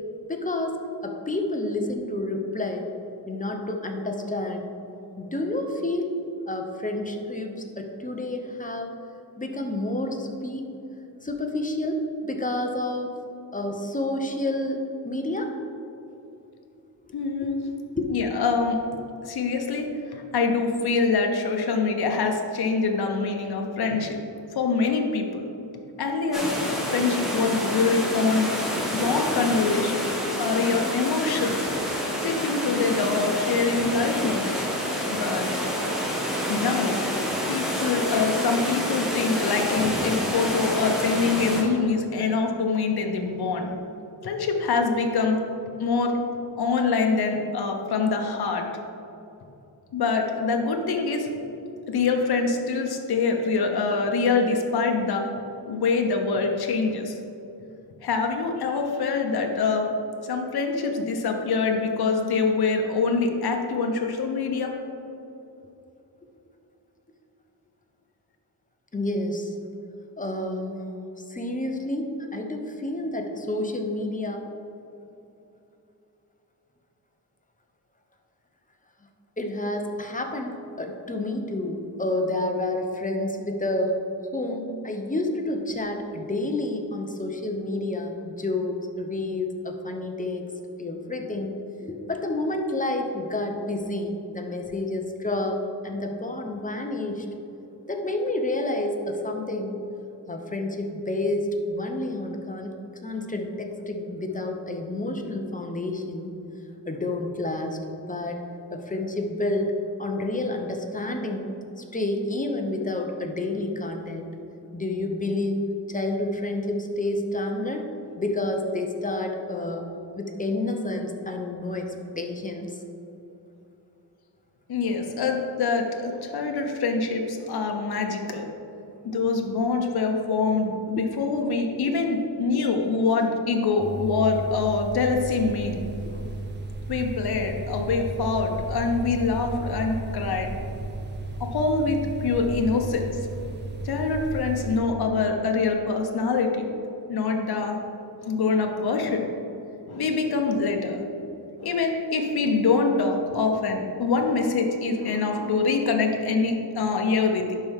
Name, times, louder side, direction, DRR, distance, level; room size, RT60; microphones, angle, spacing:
voice 1, 0.3-2.9 3.3-4.7 5.2-6.1 6.5-8.9 9.4-10.7 11.2-13.1 13.5-15.5 17.1-17.2 18.0-18.1 68.9-69.5 70.2-70.8 71.3-74.5 79.4-90.5 90.8-97.3 97.9-99.8 100.3-102.7 103.0-106.3 106.8-108.4 108.7-109.7 110.0-111.5 111.8-114.2 114.7-115.6 115.9-117.9 118.2-119.8 120.2-122.8 131.0-131.1 131.9-132.0 136.0-136.2, left 2 dB, 20° left, 3 dB, 0.8 m, -29 dB
voice 2, 17.1-17.6 18.1-18.8 19.2-24.2 24.5-25.4 26.0-28.5 28.9-31.7 32.2-34.5 35.1-35.5 36.5-36.9 37.5-43.7 44.2-45.4 45.8-46.2 46.6-48.7 49.9-51.3 51.9-55.3 55.6-57.2 58.0-59.9 60.2-64.7 124.7-128.5 129.0-135.8 136.9-140.5 141.4-143.2 143.8-146.7 147.1-147.8 148.2-149.3 149.9-151.0 151.6-157.6, left 4 dB, 65° left, 2 dB, 0.9 m, -25 dB
sound 1, 26.3-41.6, equal, ahead, 1.6 m, -28 dB
sound 2, 133.8-144.8, right 2 dB, 25° right, 0.8 m, -34 dB
11.0 x 4.6 x 3.5 m, 2.8 s
wide cardioid pair, 100°, 40 cm